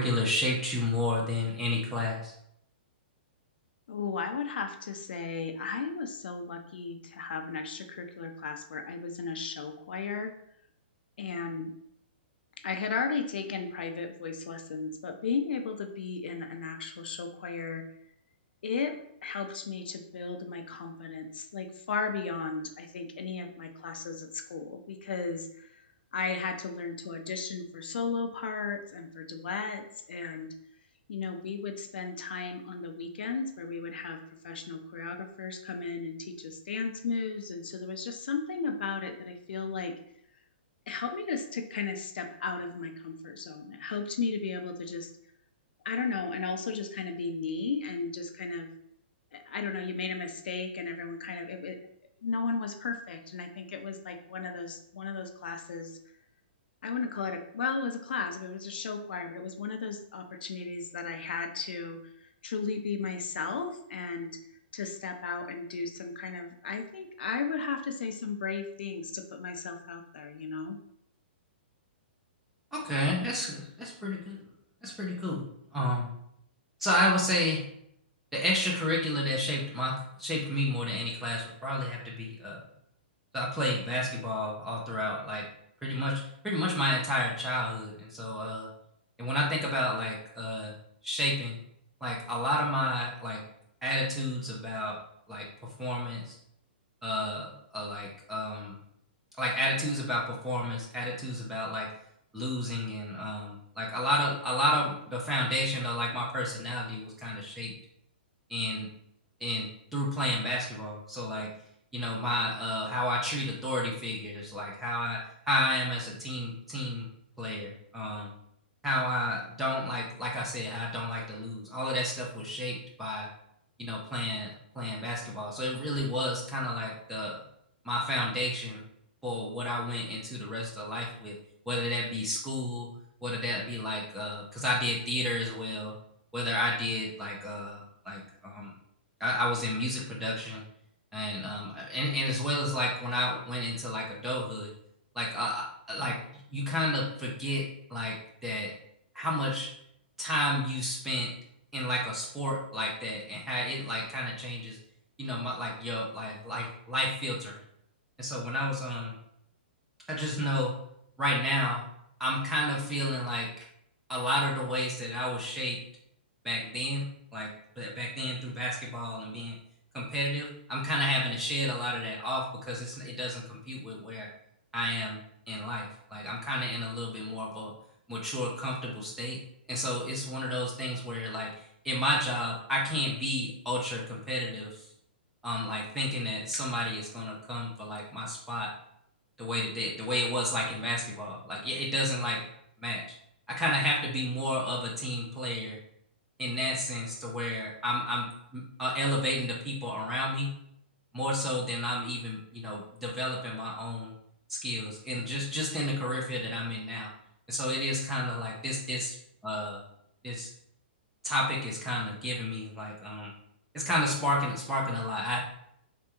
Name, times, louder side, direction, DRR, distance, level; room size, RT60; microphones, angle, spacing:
voice 1, 0.0-2.3 72.7-74.5 74.8-76.1 76.8-77.7 78.3-82.6 83.3-85.5 85.8-88.7 89.2-90.7 91.0-91.6 92.0-93.4 93.8-95.0 95.3-96.4 97.0-98.8 99.4-101.9 102.3-107.8 108.5-108.9 109.4-111.5 111.9-117.1 117.4-118.3 118.8-123.3 123.8-127.4 127.8-128.8 129.2-131.4 131.7-132.9 133.2-135.9 136.3-138.7 139.2-140.6 141.1-144.7 145.1-148.7 149.1-149.7 150.2-151.3 151.7-154.8 155.2-157.6 158.2-159.2 160.1-160.7 161.2-161.8 162.2-163.5 164.1-165.8 166.4-169.5 169.9-174.3 174.7-175.2 175.5-177.7 178.1-179.4 179.7-184.9 185.4-188.7 189.4-192.4 192.8-193.2 193.5-195.8 196.4-200.6 201.1-204.1 204.5-207.1 207.5-209.2 209.4-209.8 210.2-210.5 211.2-213.3 213.7-215.4, left 1 dB, 5° right, -4 dB, 0.5 m, -31 dB
voice 2, 3.9-10.3 11.2-11.7 12.6-17.8 18.6-25.7 26.1-30.5 31.1-40.0 40.9-45.1 45.8-48.7 49.3-51.8 52.2-56.0 56.8-62.0 62.4-64.4 64.7-70.8, left 5 dB, 60° left, 6 dB, 0.5 m, -35 dB
3.4 x 3.4 x 3.0 m, 0.72 s
hypercardioid pair, 180°, 6 cm